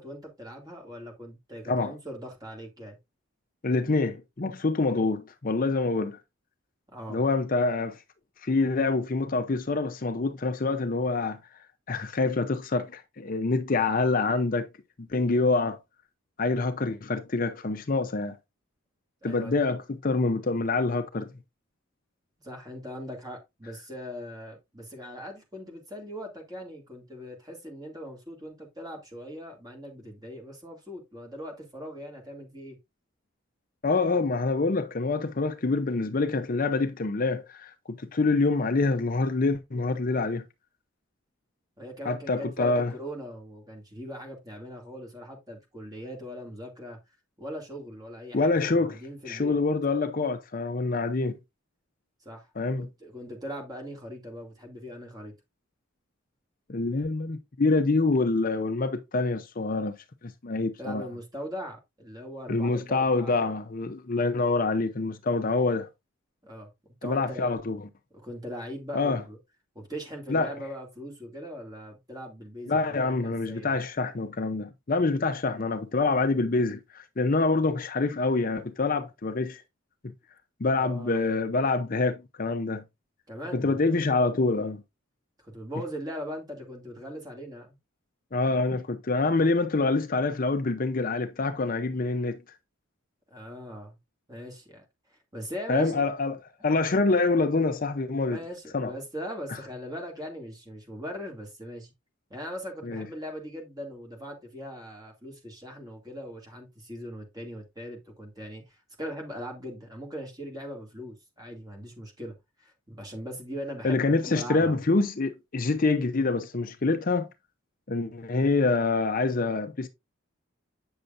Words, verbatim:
وانت بتلعبها ولا كنت كانت طبعا عنصر ضغط عليك يعني؟ الاثنين، مبسوط ومضغوط والله زي ما بقول لك. اللي اه. هو انت في لعب وفي متعه وفي صوره، بس مضغوط في نفس الوقت، اللي هو خايف لا تخسر، النت يعلق عندك، البنج يقع، عيل هاكر يفرتكك، فمش ناقصه يعني. تبقى ايوه تضايق اكتر من بتوع من العيال الهاكر دي. صح، انت عندك حق، بس آه، بس على الاقل كنت بتسلي وقتك يعني، كنت بتحس ان انت مبسوط وانت بتلعب شويه، مع انك بتتضايق بس مبسوط، ما ده الوقت الفراغ يعني هتعمل فيه ايه؟ اه اه، ما انا بقول لك كان وقت فراغ كبير بالنسبه لي، كانت اللعبه دي بتملاه، كنت طول اليوم عليها، نهار ليل نهار ليل عليها. وهي كمان كان حتى جاي في كنت وقت الكورونا، وما كانش فيه بقى حاجه بنعملها خالص، ولا حتى في كليات ولا مذاكره ولا شغل ولا اي حاجه، ولا كنا شغل، قاعدين في الشغل البيت. برضه قال لك اقعد، فكنا قاعدين. صح. فاهم. كنت كنت بتلعب بأنهي خريطه بقى، وبتحب فيه أنهي خريطه؟ اللي هي الماب الكبيره دي وال- والماب التانية الصغيره، مش فاكر اسمها ايه بتلعب بصراحه. المستودع اللي هو أربعة ضد أربعة ده؟ المستودع، الله ينور عليك، المستودع هو ده. اه، كنت وبتقعد بلعب فيه على ت- طول. كنت لعيب بقى اه. وب... وبتشحن في لا اللعبة بقى فلوس وكده، ولا بتلعب بالبيزك لا يا عم، انا مش بتاع الأساسية؟ الشحن والكلام ده، لا مش بتاع الشحن، انا كنت بلعب عادي بالبيزك، لان انا برضه مش حريف قوي يعني، كنت بلعب كنت بغش. بلعب اه بلعب بهاك والكلام ده. كنت كمان كنت بتقفش على طول اه. كنت بتبوظ اللعبة بقى، انت اللي كنت بتغلس علينا. اه انا كنت اعمل ايه، ما انتوا اللي غلستوا عليا في الاول بالبنج العالي بتاعك، وانا هجيب منين النت؟ اه ماشي يعني، بس هي فاهم. ال- ماشي. ال- الاشرار لا يولدون يا صاحبي، هم ماشي، بيتصنعوا. بس لا، بس خلي بالك يعني، مش مش مبرر، بس ماشي. يعني انا مثلا كنت بحب ماشي. اللعبة دي جدا، ودفعت فيها فلوس في الشحن وكده، وشحنت السيزون والتاني والتالت، وكنت يعني، بس كده بحب العاب جدا، انا ممكن اشتري لعبة بفلوس عادي، ما عنديش مشكلة، عشان بس دي انا اللي بحب كان نفسي بحب اشتريها العبها. بفلوس الجي تي اي الجديده، بس مشكلتها ان هي عايزه بلاي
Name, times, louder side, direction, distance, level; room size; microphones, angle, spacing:
voice 1, 0.0-3.0 6.9-7.2 19.2-19.6 22.4-32.8 41.8-47.0 47.4-49.6 52.2-52.5 52.8-55.3 60.8-63.5 66.4-66.7 67.0-67.6 68.2-69.4 69.7-73.8 80.8-81.3 83.3-84.0 85.4-87.8 93.3-94.0 94.3-96.1 98.2-101.9 102.3-114.8, equal, 20° right, 2.5 m, -40 dB
voice 2, 3.6-6.2 7.1-8.0 8.4-11.4 11.9-14.7 15.0-15.8 16.4-18.4 19.2-21.3 33.8-40.4 42.0-42.9 48.3-49.0 49.3-51.4 52.6-52.9 56.7-59.9 60.2-61.1 62.5-65.9 67.0-67.9 68.9-69.2 70.3-70.5 72.7-79.6 80.0-80.1 80.6-82.8 83.5-84.8 88.3-92.4 95.7-98.4 98.7-98.9 102.8-103.1 113.8-117.3 117.9-119.9, left 3 dB, 40° left, 0.6 m, -26 dB
8.8 x 6.7 x 2.6 m
head